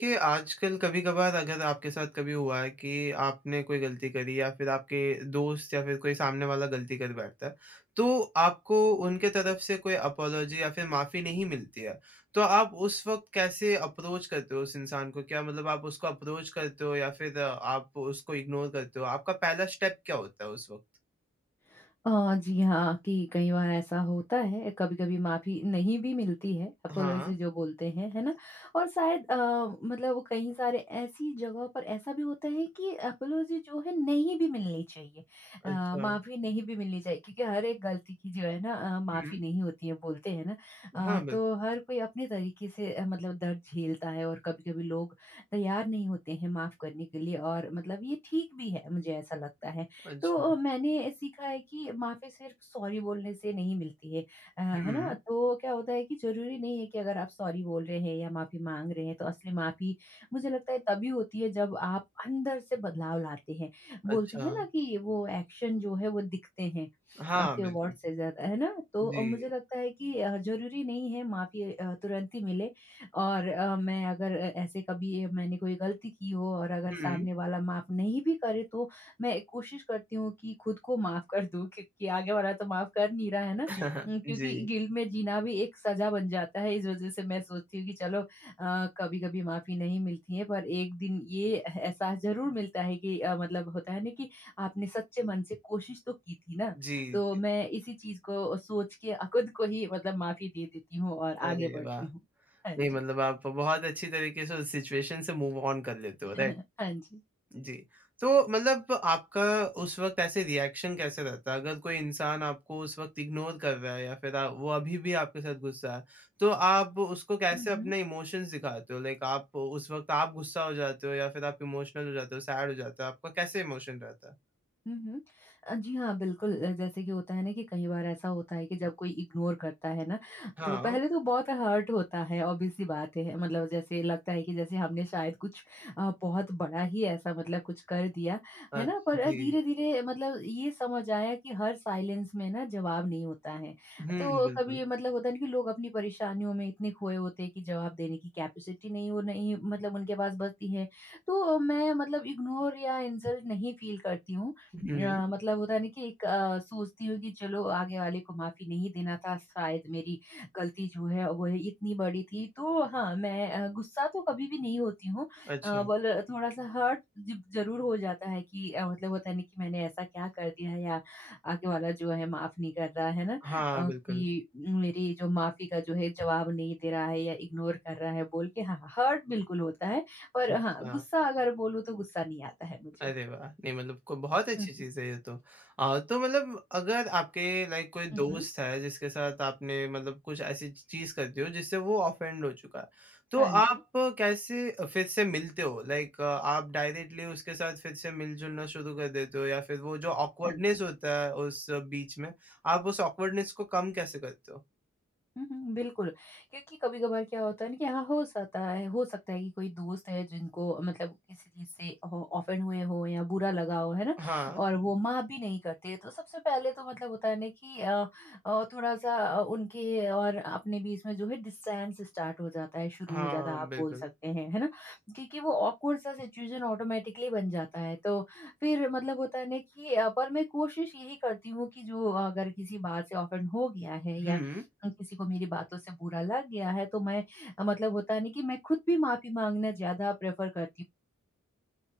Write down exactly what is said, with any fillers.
कि आजकल कभी-कभार अगर आपके साथ कभी हुआ है कि आपने कोई गलती करी या फिर आपके दोस्त या फिर कोई सामने वाला गलती कर बैठता है, तो आपको उनके तरफ से कोई अपोलॉजी या फिर माफ़ी नहीं मिलती है। तो आप उस वक़्त कैसे अप्रोच करते हो उस इंसान को? क्या मतलब आप उसको अप्रोच करते हो या फिर आप उसको इग्नोर करते हो? आपका पहला स्टेप क्या होता है उस वक़्त? अ, जी हाँ, कि कई बार ऐसा होता है, कभी-कभी माफ़ी नहीं भी मिलती है, हाँ, अपोलॉजी जो बोलते हैं, है ना? और शायद अ, मतलब कई सारे ऐसी जगहों पर ऐसा भी होता है कि अपोलॉजी जो है नहीं भी मिलनी चाहिए। अ, अच्छा। माफ़ी नहीं भी मिलनी चाहिए क्योंकि हर एक गलती की जो है ना अ, माफ़ी हुँ, नहीं होती है, बोलते हैं ना। हाँ, अ, तो बिल्कुल। हर कोई अपने तरीके से अ, मतलब दर्द झेलता है और कभी-कभी लोग तैयार नहीं होते हैं माफ़ करने के लिए और मतलब ये ठीक भी है, मुझे ऐसा लगता है। तो अच्छा। अ, मैंने सीखा है कि माफ़ी सिर्फ सॉरी बोलने से नहीं मिलती है। अ, है ना? हुँ, तो क्या होता है कि ज़रूरी नहीं है कि अगर आप सॉरी बोल रहे हैं या माफ़ी माँग रहे हैं तो असली माफ़ी मुझे लगता है तभी होती है जब आप अंदर से बदलाव लाते हैं। बोलते हैं अच्छा। ना कि वो एक्शन जो है वो दिखते हैं हाँ, आपके वर्ड बिल्कुल। से ज़्यादा, है ना? तो अ, मुझे जी। लगता है कि अ, ज़रूरी नहीं है माफ़ी अ, तुरंत ही मिले और अ, मैं अगर अ, ऐसे कभी मैंने कोई गलती की हो और अगर हुँ, सामने वाला माफ़ नहीं भी करे तो मैं कोशिश करती हूँ कि खुद को माफ कर दूँ क्योंकि आगे वाला तो माफ कर नहीं रहा है ना। उम, क्योंकि जी। गिल्ट में जीना भी एक सज़ा बन जाता है। इस वज़ह से मैं सोचती हूँ कि चलो अ, कभी-कभी माफ़ी नहीं मिलती है पर एक दिन ये एहसास ज़रूर मिलता है कि अ, मतलब होता है ना कि आपने सच्चे मन से कोशिश तो की थी ना। जी, तो जी। मैं इसी चीज़ को सोच के अ, खुद को ही मतलब माफ़ी दे देती हूँ और आगे अरे वाह! बढ़ती हूँ। हाँ नहीं जी। मतलब आप बहुत अच्छी तरीके से उस सिचुएशन से मूव ऑन कर लेते हो, राइट? हाँ जी। जी। तो मतलब आपका उस वक़्त ऐसे रिएक्शन कैसे रहता है? अगर कोई इंसान आपको उस वक़्त इग्नोर कर रहा है या फिर अ, वो अभी भी आपके साथ गुस्सा है, तो आप उसको हुँ, कैसे हुँ। अपने इमोशंस दिखाते हो? लाइक आप उस वक़्त आप गुस्सा हो जाते हो या फिर आप इमोशनल हो जाते हो, सैड हो जाते हो? आपका कैसे इमोशन रहता है? हुँ, हुँ। अ, जी हाँ, बिल्कुल अ, जैसे कि होता है ना कि कई बार ऐसा होता है कि जब कोई इग्नोर करता है ना, तो हाँ, पहले तो बहुत हर्ट होता है, ऑब्वियस सी बात है। मतलब जैसे लगता है कि जैसे हमने शायद कुछ अ, बहुत बड़ा ही ऐसा मतलब कुछ कर दिया, है ना? अच्छा, पर अ, जी। धीरे-धीरे मतलब ये समझ आया कि हर साइलेंस में ना जवाब नहीं होता है। हुँ, तो बिल्कुल। कभी मतलब होता है ना कि लोग अपनी परेशानियों में इतने खोए होते हैं कि जवाब देने की कैपेसिटी नहीं वो नहीं मतलब उनके पास बचती है। तो मैं मतलब इग्नोर या इंसल्ट नहीं फ़ील करती हूँ। हुँ, अ, मतलब होता है ना कि एक अ, सोचती हूँ कि चलो आगे वाले को माफ़ी नहीं देना था, शायद मेरी गलती जो है वो है इतनी बड़ी थी। तो हाँ, मैं अ, गुस्सा तो कभी भी नहीं होती हूँ अच्छा। अ, बल थोड़ा-सा हर्ट ज ज़रूर हो जाता है कि अ, मतलब होता है ना कि मैंने ऐसा क्या कर दिया या आगे वाला जो है माफ़ नहीं कर रहा है ना हाँ, अ, बिल्कुल। कि मेरी जो माफ़ी का जो है जवाब नहीं दे रहा है या इग्नोर कर रहा है बोल के हाँ, हर्ट बिल्कुल होता है। पर हाँ, अच्छा। गुस्सा अगर बोलूँ तो गुस्सा नहीं आता है मुझे। अरे वाह! नहीं मतलब को बहुत हुँ, अच्छी हुँ। चीज़ है ये तो। अ, तो मतलब अगर आपके लाइक कोई हुँ, हुँ। दोस्त है जिसके साथ आपने मतलब कुछ ऐसी चीज़ करती हो जिससे वो ऑफेंड हो चुका है, तो हाँ जी। आप कैसे फिर से मिलते हो? लाइक आप डायरेक्टली उसके साथ फिर से मिल-जुलना शुरू कर देते हो या फिर वो जो हाँ ऑकवर्डनेस जी। होता है उस बीच में, आप उस ऑकवर्डनेस को कम कैसे करते हो? हुँ, हुँ, बिल्कुल, क्योंकि कभी-कभार क्या होता है ना कि हाँ, हो सकता है हो सकता है कि कोई दोस्त है जिनको मतलब किसी चीज़ से ऑ ऑफेंड हुए हो या बुरा लगा हो, है ना? हाँ, और वो माफ़ भी नहीं करते, तो सबसे पहले तो मतलब होता है ना कि अ अ, थोड़ा-सा अ, उनके और अपने बीच में जो है डिस्टेंस स्टार्ट हो जाता है, शुरू हो जाता हाँ, है, आप बोल बिल्कुल। सकते हैं, है ना? क्योंकि वो ऑकवर्ड सा सिचुएशन ऑटोमेटिकली बन जाता है, तो फिर मतलब होता है ना कि अ, पर मैं कोशिश यही करती हूँ कि जो अगर किसी बात से ऑफेंड हो गया है या हुँ, अ, किसी को मेरी बातों से बुरा लग गया है तो मैं अ, मतलब होता नहीं कि मैं खुद भी माफी मांगना ज्यादा प्रेफर करती हूँ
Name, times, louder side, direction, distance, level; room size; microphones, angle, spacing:
voice 1, 0.0-20.8 26.9-27.3 35.6-36.2 39.1-39.4 40.9-41.4 50.0-50.2 54.7-55.2 64.1-64.6 67.2-67.9 69.0-69.4 76.9-77.3 83.7-84.7 96.8-97.2 101.4-102.1 102.8-106.5 107.5-107.8 108.2-124.3 130.6-131.0 138.7-138.9 139.2-139.5 144.0-144.8 154.7-155.2 165.5-165.9 173.4-174.3 180.8-181.0 183.0-204.6 214.2-214.6 223.1-224.1 234.2-234.6, right 1 dB, 5° right, 0.9 m, -32 dB
voice 2, 21.7-96.0 96.3-102.2 102.6-102.9 106.3-107.2 117.5-117.9 124.9-137.6 137.9-183.1 184.6-184.7 188.1-188.4 193.4-193.6 200.4-200.6 205.4-234.4 234.8-240.8, left 1 dB, 10° left, 0.5 m, -33 dB
4.0 x 2.9 x 2.4 m
head